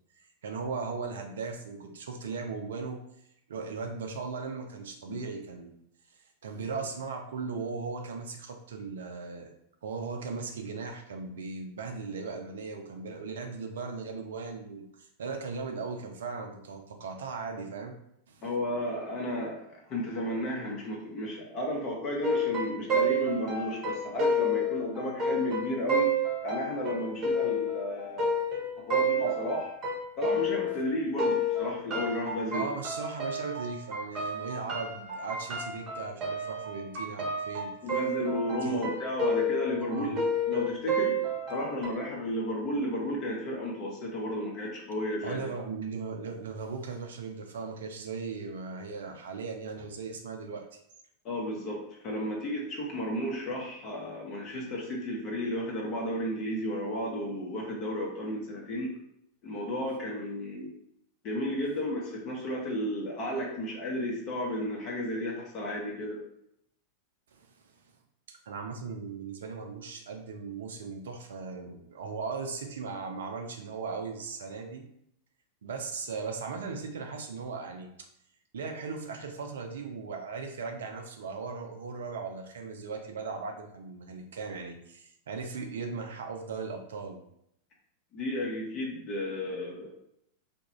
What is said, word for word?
كان هو هو الهداف، وكنت شفت لعبه وجوانه. الو- الواد ما شاء الله يعني ما كانش طبيعي، كان كان بيرقص الملعب كله، وهو هو كان ماسك خط ال هو هو كان ماسك الجناح، كان بيبهدل اللعيبه الالمانيه، وكان بيلعب لعب ضد البايرن جاب اجوان. لا لا كان جامد قوي، كان فعلا كنت توقعتها عادي، فاهم. هو انا كنت اتمناها، مش مت... مش عدم توقعي ده، مش مش تقليل من مرموش، بس عارف لما يكون قدامك حلم كبير قوي. يعني احنا لما مشينا ال- الخطوات دي مع صلاح، طبعا مشيها بالتدريج برضه. صلاح في الاول راح اه، غازل. مش صراحه مش عارف تدريك فعلا يعني، مؤيد عرض قعد تشيلسي دكه، مش عارف راح فيورنتينا راح فين. وغزل وروما دي وبتاع، وبعد كده اه ليفربول لو تفتكر. صلاح لما راح ليفربول، ليفربول كانت فرقه متوسطه برضه، ما كانتش قويه اه فعلا. ليفر- ليفر- ليفربول كانت وحشه جدا فعلا، ما كانتش زي ما هي حاليا يعني، وزي اسمها دلوقتي. اه بالظبط. فلما تيجي تشوف مرموش راح آه، مانشستر سيتي، الفريق اللي واخد أربعة دوري إنجليزي ورا بعض وواخد دوري أبطال من سنتين، الموضوع كان جميل جدا. بس في نفس الوقت ال- عقلك مش قادر يستوعب إن حاجة زي دي هتحصل عادي كده. انا عامه بالنسبه لي مرموش قدم موسم تحفه. هو اه السيتي ما ما عملش اللي هو قوي السنه دي، بس بس عامه السيتي انا حاسس ان هو يعني لعب حلو في اخر فتره دي، وعرف يرجع نفسه بقى. هو هو الرابع ولا الخامس دلوقتي، بدع بعد ما كان ما كان الكام يعني، عرف يضمن حقه في دوري الابطال. دي أكيد آه،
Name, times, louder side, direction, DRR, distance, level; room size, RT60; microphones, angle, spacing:
voice 1, 0.4-3.0 3.5-5.7 6.4-9.5 9.8-14.8 15.2-18.0 18.3-18.5 32.5-37.7 38.6-38.9 39.9-40.2 45.2-50.7 67.3-67.7 68.3-74.9 75.6-77.9 78.5-87.2, right 4 dB, 65° right, 4 dB, 0.4 m, -38 dB
voice 2, 18.4-26.2 26.4-28.4 28.9-29.7 30.2-32.7 37.8-45.6 51.2-58.9 59.4-60.7 61.2-66.2 88.1-89.9, equal, 35° left, -1 dB, 0.8 m, -33 dB
sound 1, 22.2-30.9 31.2-41.9, equal, 30° right, 0.8 m, -30 dB
2.4 x 2.1 x 3.0 m, 0.75 s
figure-of-eight pair, 90°, 0 cm